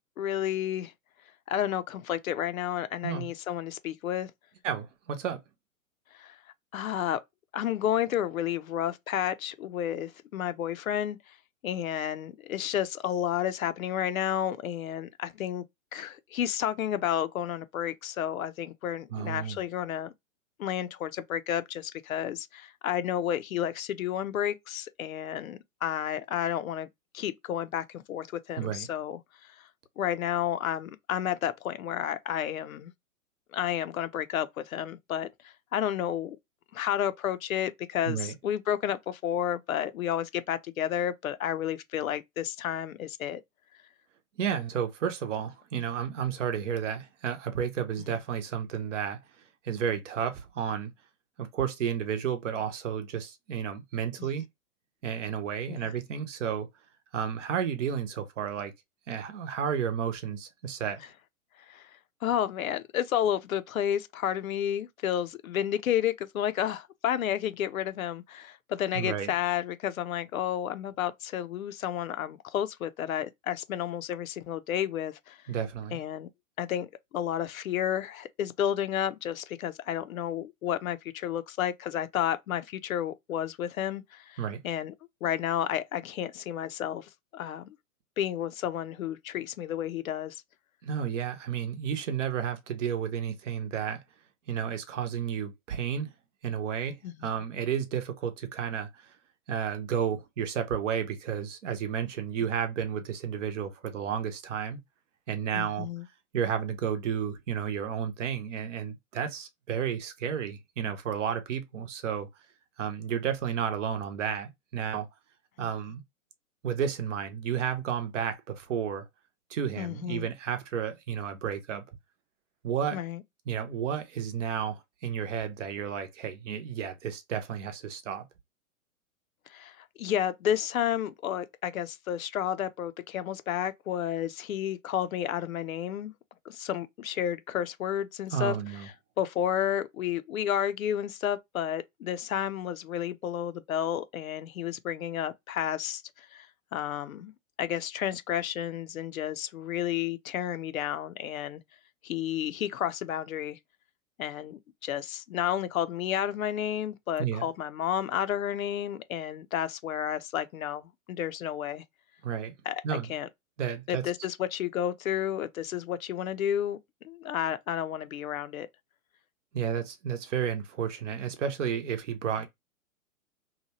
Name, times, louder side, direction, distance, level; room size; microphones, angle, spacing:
voice 1, 0.2-0.9 1.5-4.3 6.2-6.4 6.7-7.2 7.5-11.2 11.6-15.6 15.9-20.1 20.6-26.9 27.1-29.2 29.6-29.7 30.0-32.9 33.5-36.4 36.7-43.4 48.0-48.1 54.2-54.3 55.7-55.9 61.7-61.9 62.2-75.4 75.9-76.3 76.6-84.9 85.2-87.7 88.2-90.4 97.0-97.3 105.5-106.0 115.6-115.7 119.8-120.3 122.9-123.2 129.5-136.1 136.5-138.6 138.8-138.9 139.2-147.3 147.6-151.6 152.0-153.6 154.2-161.8 162.7-162.8 163.1-163.3 163.9-166.8 167.0-168.7, left 10 dB, 70° left, 0.6 m, -31 dB
voice 2, 4.6-5.4 19.1-19.6 28.6-28.9 38.1-38.3 44.4-49.2 49.6-50.9 51.4-54.4 55.0-56.7 57.1-58.7 59.1-61.0 68.9-69.3 75.5-76.0 84.4-84.6 90.8-94.0 94.5-96.1 96.4-99.1 99.5-104.8 105.3-105.9 106.3-112.3 112.8-115.1 115.6-116.0 116.6-119.1 119.5-121.8 122.6-123.0 123.5-128.2 138.3-138.9 157.2-157.5 162.2-162.5 162.8-163.1 163.6-164.0 169.5-172.5, right 8 dB, 55° right, 0.8 m, -32 dB
2.8 x 2.2 x 2.8 m
hypercardioid pair, 120°, 43 cm